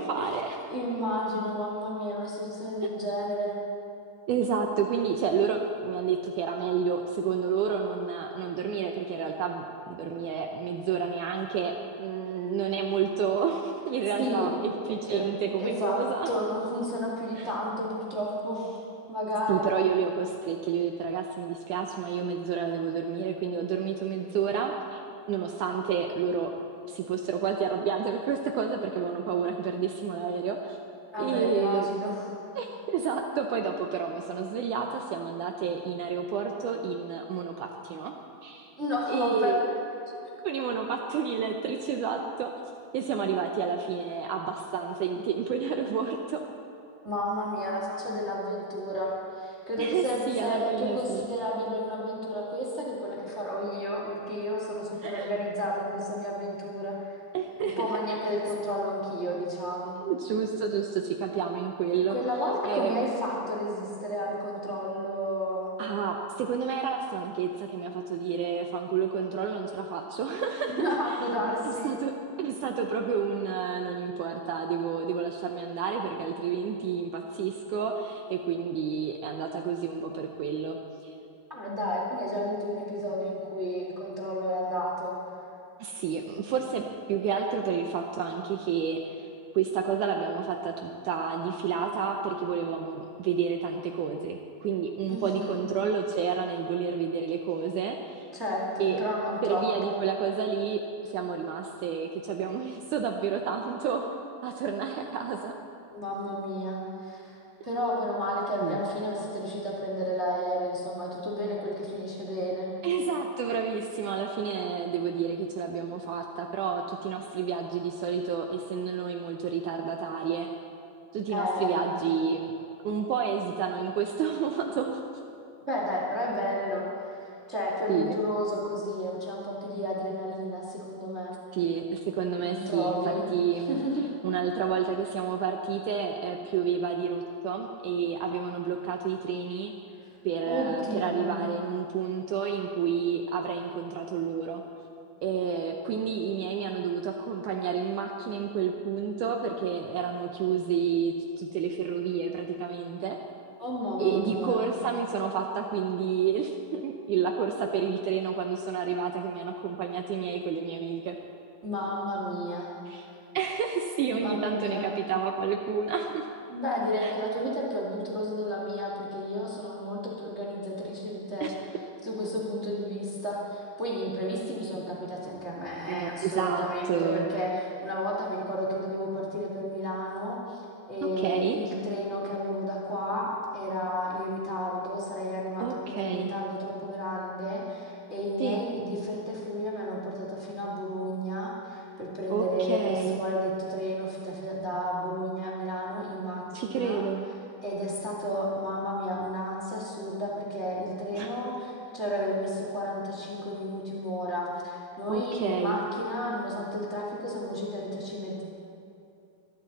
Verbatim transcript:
fare. Immagino, mamma mia, una situazione del genere. Esatto, quindi cioè, loro mi hanno detto che era meglio, secondo loro, non, non dormire, perché in realtà dormire mezz'ora neanche mh, non è molto in realtà sì, efficiente come esatto, cosa. Non funziona più di tanto purtroppo, magari. Sì, però io li ho costretti, gli ho detto ragazzi mi dispiace ma io mezz'ora devo dormire, quindi ho dormito mezz'ora, nonostante loro si fossero quasi arrabbiate per questa cosa perché avevano paura che perdessimo l'aereo. Ah, e... immagino. Esatto, poi dopo però mi sono svegliata, siamo andate in aeroporto in monopattino. No, e... con i monopattini elettrici, esatto. E siamo arrivati alla fine abbastanza in tempo in aeroporto. Mamma mia, la faccia dell'avventura. Credo che sia sì, più considerabile un'avventura questa che quella che farò io, perché io sono super organizzata in questa mia avventura. Un po' maniaca del controllo anch'io, diciamo. Giusto, giusto, ci capiamo in quello. Quella volta che mi hai fatto resistere al controllo? Ah, secondo me era la stanchezza che mi ha fatto dire fanculo il controllo, non ce la faccio. No, no, è, stato, è stato proprio un non importa, devo, devo lasciarmi andare perché altrimenti impazzisco, e quindi è andata così un po' per quello. Ah dai, quindi hai già avuto un episodio in cui il controllo è andato? Sì, forse più che altro per il fatto anche che questa cosa l'abbiamo fatta tutta di filata perché volevamo vedere tante cose, quindi un po' di controllo c'era nel voler vedere le cose, certo, e per via di quella cosa lì siamo rimaste che ci abbiamo messo davvero tanto a tornare a casa. Mamma mia, però meno male che alla fine siete riusciti a prendere l'aereo, insomma è tutto bene quel che finisce bene. Esatto, bravissima, alla fine devo dire che ce l'abbiamo fatta, però tutti i nostri viaggi di solito, essendo noi molto ritardatarie, tutti i nostri eh. viaggi un po' esitano in questo modo. Beh dai, però è bello, cioè è avventuroso così, c'è un po' più di adrenalina secondo me. Sì, secondo me sì, infatti un'altra volta che siamo partite eh, pioveva di rotto e avevano bloccato i treni per, per arrivare in un punto in cui avrei incontrato loro. E quindi i miei mi hanno dovuto accompagnare in macchina in quel punto perché erano chiusi tutte le ferrovie praticamente. Oh, e di corsa mi sono fatta quindi la corsa per il treno quando sono arrivata, che mi hanno accompagnato i miei con le mie amiche. Mamma mia. Sì, ogni Mamma tanto mia. Ne capitava qualcuna. Beh, direi che la tua vita è più avventurosa della mia, perché io sono molto più organizzatrice di te su questo punto di vista. Poi gli imprevisti mi sono capitati anche a me, assolutamente, esatto. Perché una volta mi ricordo che dovevo partire per Milano e okay. il treno che avevo da qua era in ritardo, sarei arrivato okay. in ritardo troppo grande, e i miei di fretta e furia mi hanno portato fino a Bologna per prendere okay. questo maledetto treno da Bologna a Milano in macchina. Ci credo. Ed è stato, mamma mia, un'ansia assurda perché il treno ci avrebbe messo quarantacinque minuti, un'ora. Noi okay. in macchina, nonostante il traffico, siamo usciti alle dieci e mezza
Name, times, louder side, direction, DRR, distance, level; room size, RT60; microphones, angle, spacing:
voice 1, 0.0-0.6 4.3-16.3 17.4-17.5 19.5-25.0 25.3-26.5 26.9-30.8 31.2-31.9 32.5-38.1 38.4-38.7 39.1-39.6 40.4-42.5 42.9-46.4 49.8-51.3 55.0-55.3 57.3-57.9 60.0-62.2 62.6-63.1 65.8-71.2 71.6-80.8 81.0-81.2 85.8-86.8 87.1-89.3 89.5-98.3 98.8-99.0 99.4-104.1 104.4-105.5 108.6-108.8 112.8-120.5 121.1-122.5 122.8-125.0 127.9-128.2 131.5-133.8 134.2-139.7 140.2-144.6 145.2-153.2 154.0-161.2 162.9-163.1 163.3-166.3 167.0-167.1 171.4-171.5 175.9-177.2 181.0-181.6 185.6-186.3 188.4-188.6 192.3-193.2 196.5-197.3 201.1-201.3 205.1-205.8, right 7 dB, 75° right, 3 dB, 1.9 m, -30 dB
voice 2, 0.7-3.6 14.2-14.5 15.1-15.2 15.6-16.0 16.2-18.8 19.1-19.7 31.1-32.3 38.8-39.6 47.0-57.2 57.6-59.9 62.1-65.7 70.7-71.9 81.5-85.1 95.1-95.6 98.3-100.0 105.9-107.3 107.6-112.7 121.3-121.9 125.7-131.3 132.4-133.2 133.7-134.1 140.5-141.5 153.6-154.6 161.6-162.7 164.1-164.9 166.5-171.5 172.0-180.6 180.9-197.0 197.6-208.4, equal, 25° right, -4 dB, 1.9 m, -32 dB
24.0 x 12.5 x 4.1 m, 2.7 s
omnidirectional pair, 4.3 m